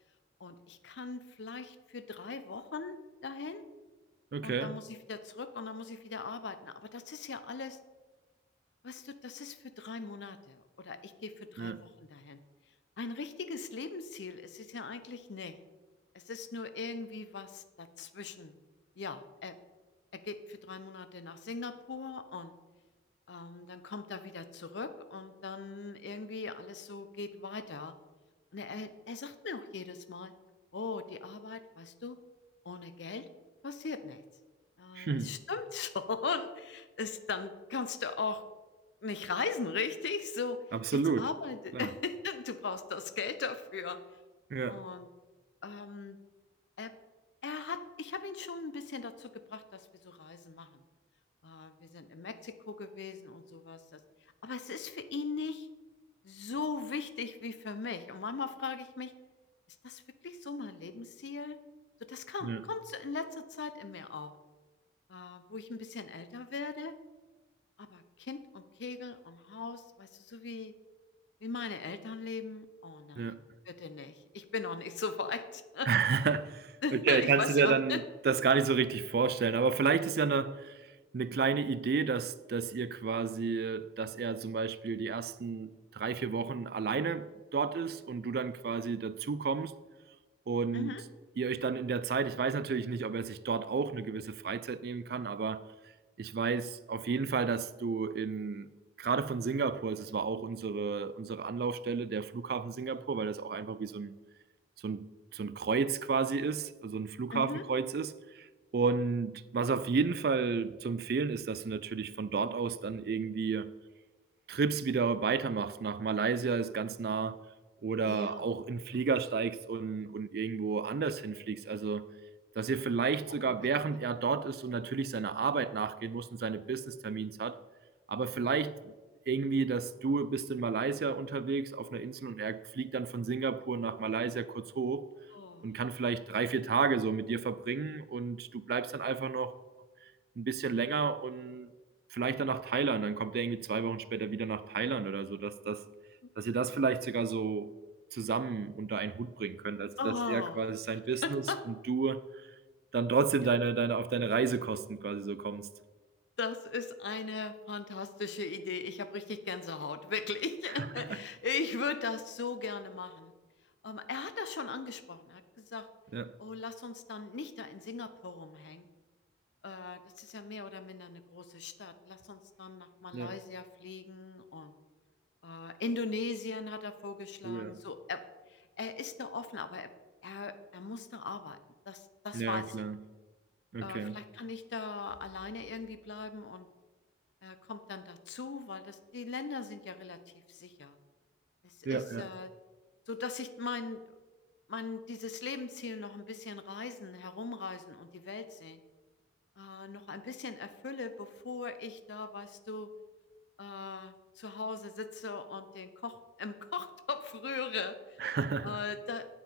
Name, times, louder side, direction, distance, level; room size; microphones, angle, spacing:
voice 1, 0.4-3.6 4.4-7.8 8.8-12.4 13.0-15.6 16.1-18.5 19.0-19.6 20.1-22.5 23.3-27.9 28.5-30.3 30.7-32.2 32.6-33.3 33.6-34.2 34.8-38.4 39.0-40.6 40.9-44.0 44.7-45.1 45.6-46.2 46.8-46.9 47.4-50.8 51.4-54.0 54.4-55.7 56.2-59.1 59.8-61.6 62.0-64.3 65.1-66.9 67.8-70.7 71.4-73.4 73.7-75.9 76.8-78.0 90.7-91.0 107.3-107.6 118.1-118.5 123.2-123.6 135.3-135.7 150.0-150.6 151.2-151.7 153.4-153.6 156.4-163.3 163.8-165.9 166.4-168.9 169.6-174.7 175.4-178.2 178.5-179.9 180.2-181.6 181.9-182.8 183.8-186.7 187.4-190.2 190.5-191.0 191.6-192.5 193.1-194.0 194.7-198.8 199.6-202.9 203.6-208.2 208.6-209.3, left 4 dB, 75° left, 0.6 m, -39 dB
voice 2, 4.3-4.8 11.6-11.8 35.0-35.4 40.7-41.3 41.7-41.9 44.5-44.8 62.4-62.6 73.2-73.4 75.9-80.8 81.1-89.7 90.5-90.9 91.4-95.6 96.2-98.7 99.0-104.1 104.8-108.5 108.7-113.7 114.5-117.4 117.8-122.1 122.6-127.6 128.1-128.9 129.3-135.0 135.6-139.5 140.4-141.7 142.1-145.8 146.4-147.7 148.1-152.2 152.9-155.7 160.8-160.9 166.1-166.4 173.1-173.4 177.4-177.8 182.3-183.0 183.7-184.2 191.9-192.3 208.2-208.8, right 5 dB, 55° right, 0.3 m, -32 dB
9.4 x 4.7 x 5.2 m
head